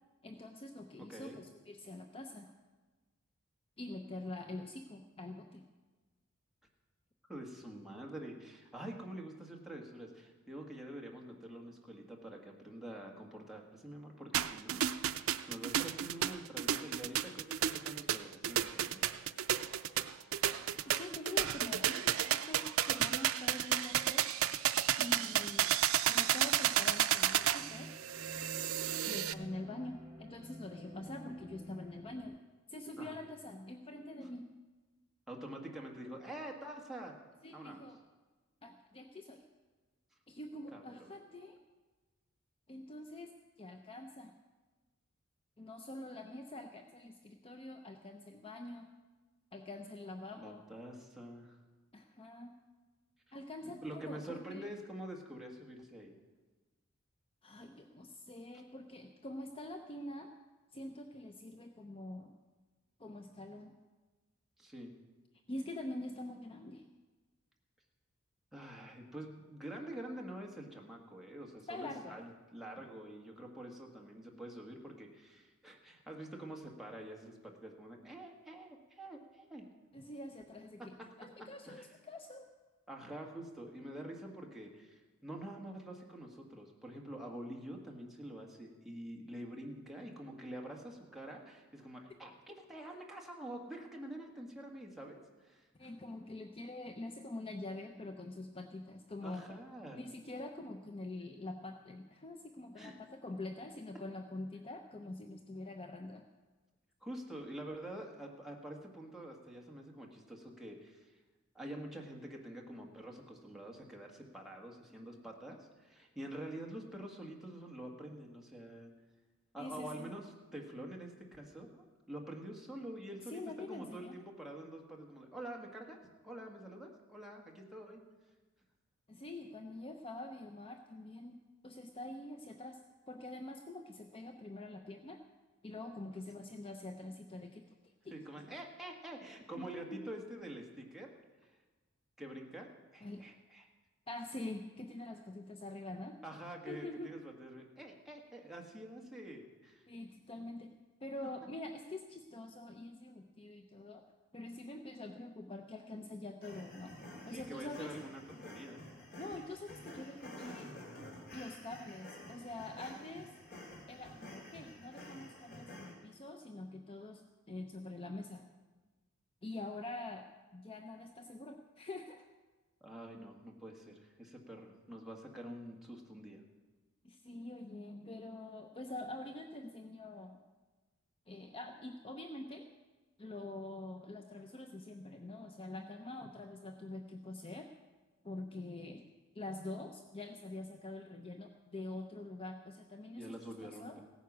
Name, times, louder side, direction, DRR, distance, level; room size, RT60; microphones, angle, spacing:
voice 1, 0.2-2.5 3.8-5.6 20.7-24.3 25.0-25.7 26.1-27.9 29.0-32.4 32.7-34.5 37.4-38.0 38.6-39.5 40.3-41.6 42.7-43.3 43.6-44.3 45.6-48.9 49.5-50.7 51.9-52.5 53.3-54.7 57.4-60.3 60.7-62.4 63.0-63.8 65.5-66.9 71.7-72.2 79.9-82.5 95.8-99.6 99.9-106.2 119.6-120.1 123.3-124.2 129.1-131.4 131.6-132.8 133.1-135.2 135.6-138.1 139.6-140.0 143.0-143.3 144.1-146.2 146.7-147.1 149.9-150.7 151.0-154.0 154.3-157.0 157.2-157.9 159.2-160.7 161.3-163.4 163.9-168.5 169.4-170.3 170.5-172.2 177.0-180.4 181.3-182.7 183.2-187.7 188.2-189.1 189.3-194.0, left 2 dB, 30° left, 5 dB, 0.7 m, -45 dB
voice 2, 1.0-1.4 7.3-14.9 15.2-19.0 33.0-33.2 35.3-37.2 37.5-37.8 40.7-41.1 50.4-51.6 53.3-53.4 53.6-56.1 64.6-64.9 68.5-79.7 80.8-81.9 82.9-95.7 99.2-100.0 102.8-102.9 107.0-111.1 111.6-118.9 119.5-123.4 123.7-126.0 126.2-128.0 138.1-141.1 141.4-141.5 142.2-143.6 146.2-149.9 157.3-158.8 162.6-162.7 172.8-176.4 193.2-194.0, right 1 dB, ahead, -1 dB, 1.7 m, -47 dB
sound 1, 14.3-29.3, right 11 dB, 85° right, 0.5 m, -32 dB
sound 2, 27.3-32.2, equal, 25° right, 4.4 m, -51 dB
sound 3, 156.4-165.9, left 1 dB, 50° left, 3.0 m, -51 dB
16.5 x 9.4 x 6.2 m, 1.2 s
head